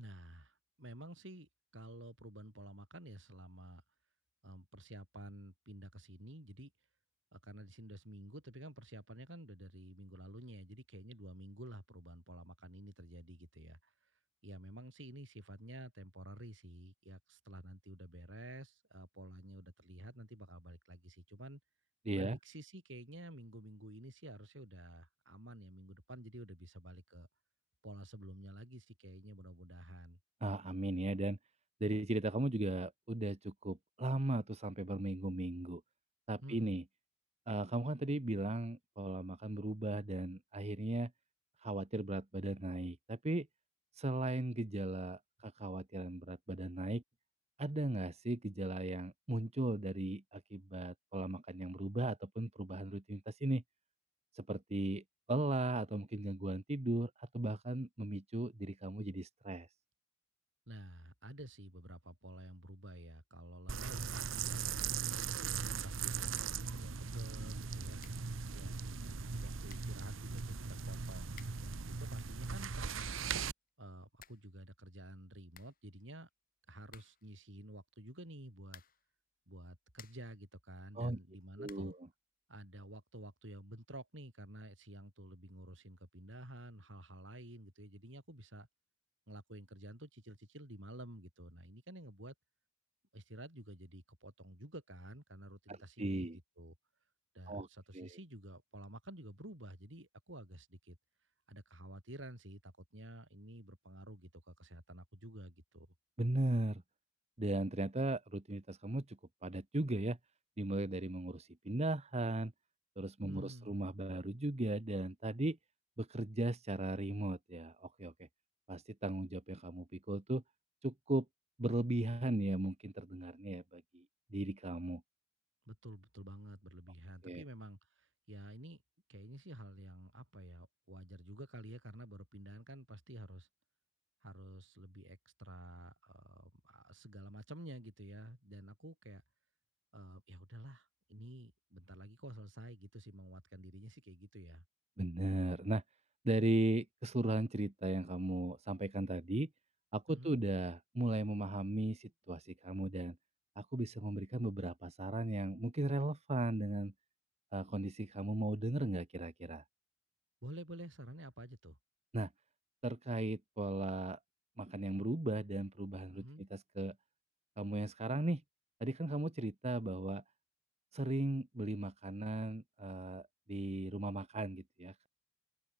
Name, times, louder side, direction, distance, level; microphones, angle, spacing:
voice 1, 0.0-3.8 4.4-6.7 7.3-13.9 14.4-21.6 22.2-27.3 27.8-30.2 36.4-36.8 60.7-65.0 65.5-68.0 68.5-73.2 73.8-76.3 76.7-78.8 79.5-82.0 82.5-88.7 89.3-92.3 93.1-96.7 97.3-101.0 101.5-105.9 113.3-113.7 125.7-128.8 129.1-133.5 134.2-139.2 139.9-144.6 150.1-150.4 160.4-161.8 166.1-166.4, right 1 dB, 70° right, 7.3 m, -51 dB
voice 2, 22.0-22.4 30.4-31.4 31.8-35.8 36.3-36.8 37.5-41.1 41.6-43.5 43.9-47.0 47.6-53.6 54.3-59.7 80.9-81.2 81.6-81.9 95.7-96.4 97.5-97.7 97.9-98.2 106.2-106.8 107.4-110.2 110.6-112.5 113.0-115.6 116.0-118.3 118.7-120.4 120.8-121.3 121.6-124.0 124.3-125.0 127.2-127.4 145.0-145.8 146.2-149.5 149.9-153.2 153.6-156.9 157.5-159.6 162.1-162.3 162.8-164.2 164.6-166.9 167.6-168.4 168.8-170.2 170.9-175.1, right 1 dB, 35° right, 1.2 m, -37 dB
sound 1, 63.7-73.5, right 6 dB, 85° right, 1.0 m, -39 dB
sound 2, 66.3-66.7 67.0-67.1 67.7-67.8 68.0-68.3 69.3-69.4 69.7-70.0 71.3-71.8 72.7-73.3 73.7-73.8 74.0-74.5 74.8-74.9 75.2-75.3 75.5-76.3 76.9-77.4 78.6-79.1 79.6-80.4 81.6-82.0, left 8 dB, 45° left, 4.4 m, -59 dB
head